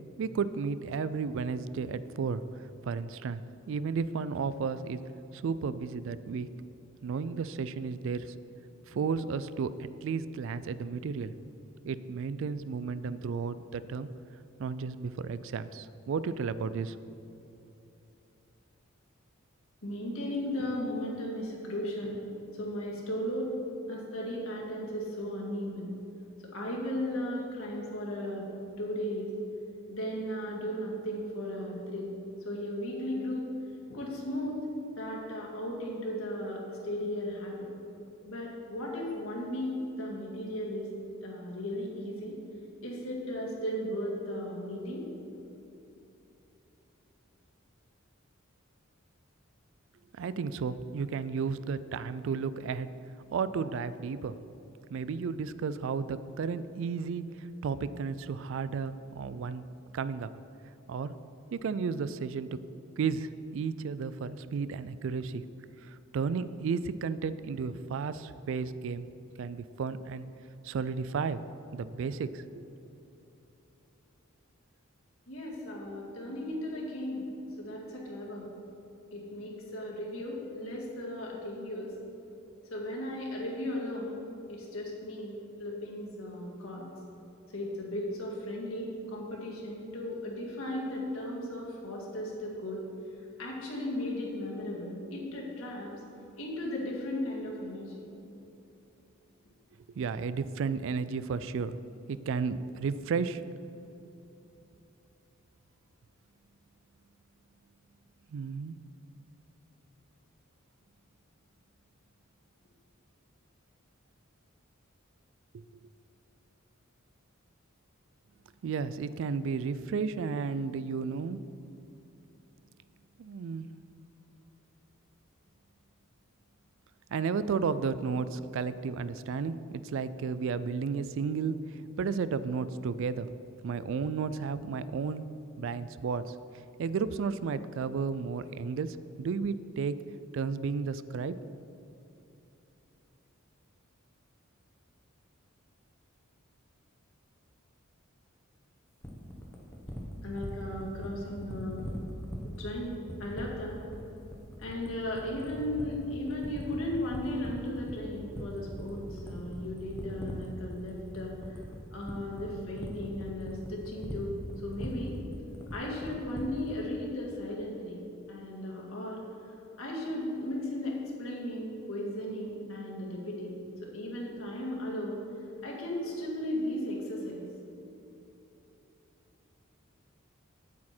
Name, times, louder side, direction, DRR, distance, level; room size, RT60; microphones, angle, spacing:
voice 1, 0.2-2.4 2.8-5.0 5.3-6.5 7.0-8.3 8.9-11.3 11.8-14.1 14.6-16.9 50.1-52.9 53.3-54.4 54.9-59.6 59.9-60.3 60.9-61.1 61.5-62.5 63.0-65.4 66.1-69.1 69.4-70.2 70.6-71.4 71.7-72.6 99.9-101.8 102.1-103.4 108.3-108.8 115.5-115.6 118.6-121.4 123.2-123.7 127.1-131.6 132.0-133.3 133.6-135.2 135.6-136.3 136.8-140.0 140.3-141.4, right 5 dB, 65° right, 14 dB, 0.3 m, -33 dB
voice 2, 19.8-22.2 22.5-23.5 23.9-25.9 26.4-28.5 28.8-29.3 29.9-32.1 32.4-33.5 33.9-34.7 35.0-37.7 38.3-40.9 41.2-42.4 42.8-45.1 75.3-77.3 77.6-78.5 79.1-81.9 82.7-84.2 84.5-86.9 87.5-92.8 93.4-95.9 96.4-97.9 150.2-151.8 152.4-153.8 154.6-161.6 161.9-165.2 165.7-169.2 169.8-173.5 173.8-175.2 175.6-177.4, left 1 dB, 75° left, -3 dB, 2.0 m, -36 dB
sound 1, 149.0-166.8, equal, 10° left, 1.0 m, -40 dB
8.5 x 8.3 x 4.4 m, 2.9 s
head